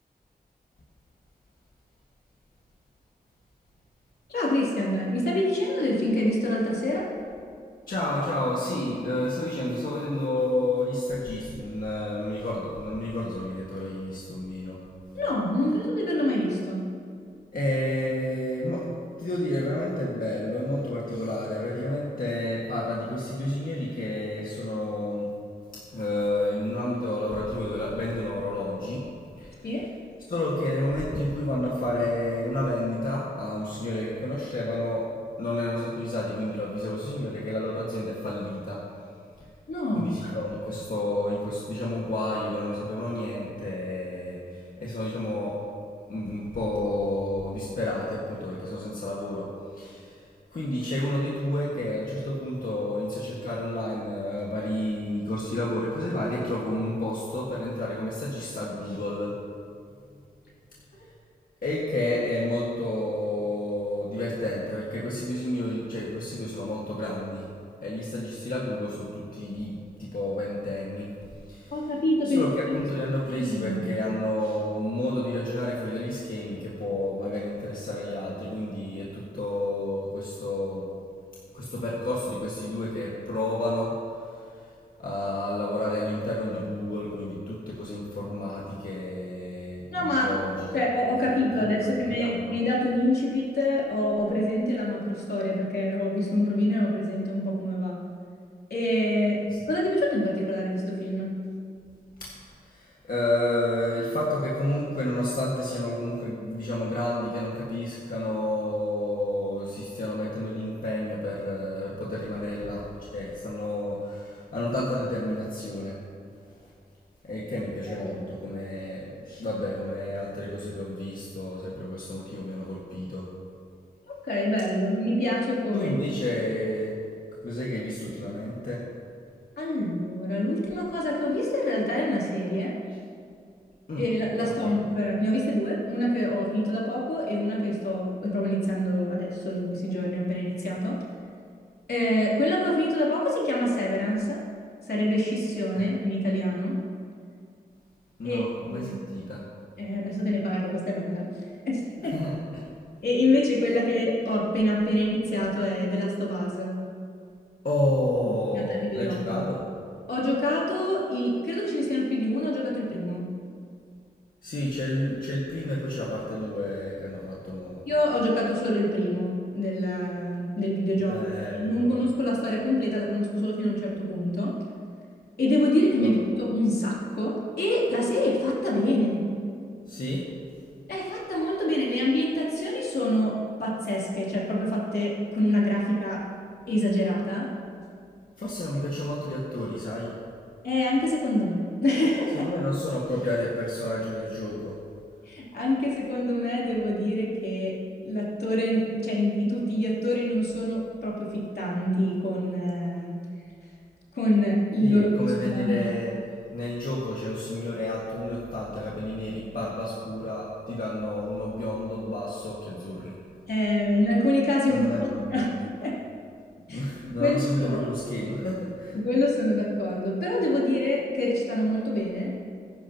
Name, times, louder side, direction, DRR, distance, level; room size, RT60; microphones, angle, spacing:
voice 1, 4.3-7.1 15.1-16.8 29.6-29.9 39.7-40.3 71.7-72.4 72.7-72.8 73.3-73.8 89.9-90.3 90.7-98.0 98.7-99.4 99.7-101.3 117.9-118.1 124.2-125.9 129.6-132.7 134.0-141.0 141.9-144.4 144.9-146.8 148.2-148.4 148.7-148.9 149.8-152.3 153.0-156.7 158.5-159.4 160.1-163.2 167.9-171.1 171.5-174.5 175.4-179.2 180.9-183.3 183.6-186.2 186.7-187.5 190.6-192.5 195.2-197.7 198.0-203.2 204.1-205.9 213.5-214.9 215.3-215.5 215.8-215.9 216.7-216.8 217.2-217.8 218.9-222.3, left 1 dB, 80° left, -5 dB, 3.2 m, -26 dB
voice 2, 7.9-14.8 17.5-18.9 19.2-25.3 25.7-29.1 29.4-29.8 30.3-35.1 35.4-38.9 39.9-45.6 46.1-50.2 50.5-59.4 61.6-67.5 67.8-71.1 71.5-71.9 72.2-80.9 81.5-84.7 85.0-90.9 91.2-92.4 99.5-99.7 102.2-102.4 102.6-116.0 116.6-116.7 117.2-123.3 125.7-127.0 127.4-128.8 133.9-134.0 134.4-134.9 145.7-145.9 148.2-149.4 152.0-152.6 157.6-159.6 164.4-167.8 170.9-172.0 176.0-176.1 179.9-180.3 188.4-190.1 192.3-194.8 204.8-206.1 206.5-213.1 214.7-215.4 216.7-219.0, left 1 dB, 65° left, -6 dB, 1.8 m, -30 dB
20.5 x 11.0 x 3.0 m, 2.3 s
wide cardioid pair, 120°, 16 cm